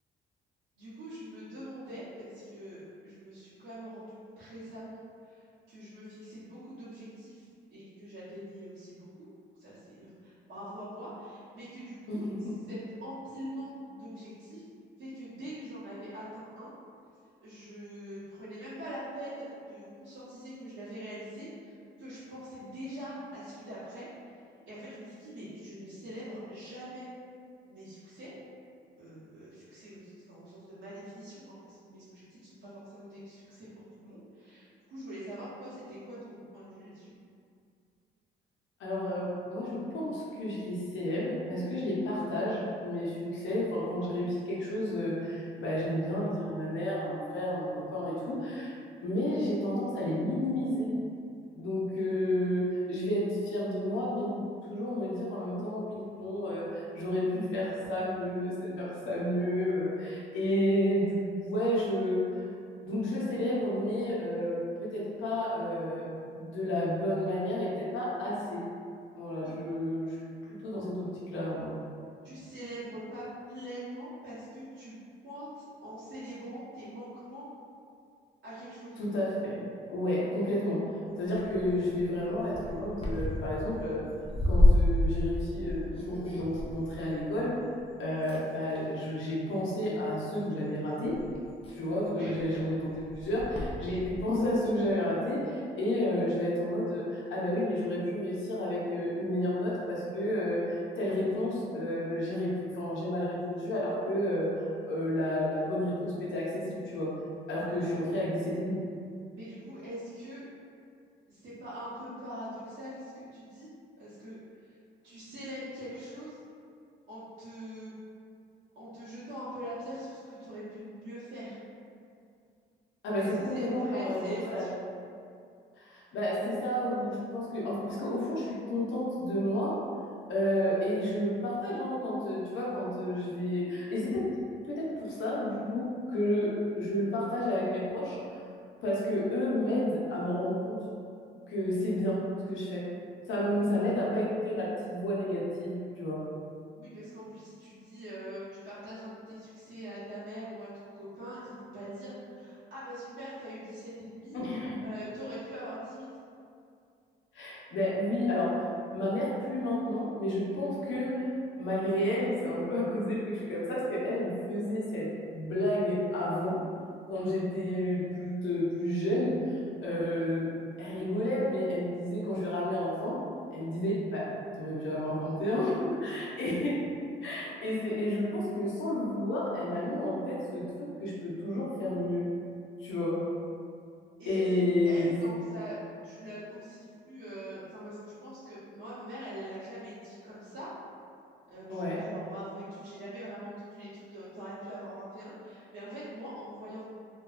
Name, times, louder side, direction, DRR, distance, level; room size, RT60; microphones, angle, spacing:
voice 1, 0.8-9.3 9.6-12.3 12.7-14.6 15.0-16.7 17.4-24.3 24.7-27.1 27.7-28.3 29.0-37.1 69.4-69.5 72.2-74.9 75.2-77.5 78.4-79.0 92.1-92.3 109.3-110.5 111.3-113.7 114.0-114.4 114.6-114.8 115.0-116.4 117.1-117.9 118.7-121.6 123.2-124.7 146.7-154.4 154.8-156.1 184.2-184.5 184.8-190.7 191.5-196.9, equal, 75° right, -14 dB, 1.0 m, -43 dB
voice 2, 12.1-12.5 38.8-48.8 49.0-50.9 51.5-62.4 62.8-66.1 66.3-68.6 69.1-70.2 70.5-71.7 79.0-79.6 79.9-80.8 81.2-84.0 84.4-87.5 88.0-91.1 91.7-107.1 107.5-108.8 123.0-124.7 125.8-129.7 130.3-134.3 134.7-138.4 138.8-140.8 141.5-142.2 142.5-142.8 143.3-146.2 154.3-154.8 157.3-161.3 161.6-166.6 167.1-170.5 170.8-173.2 173.5-174.2 174.6-176.8 177.2-182.2 182.8-183.2 184.3-185.1 191.7-192.0, left 1 dB, 75° left, -6 dB, 0.8 m, -31 dB
sound 1, 81.0-87.9 88.2-88.9 89.8-90.2 90.7-90.8 91.1-94.2, left 1 dB, 30° left, 0.5 m, -30 dB
2.6 x 2.2 x 2.4 m, 2.3 s
cardioid pair, 90°, 20 cm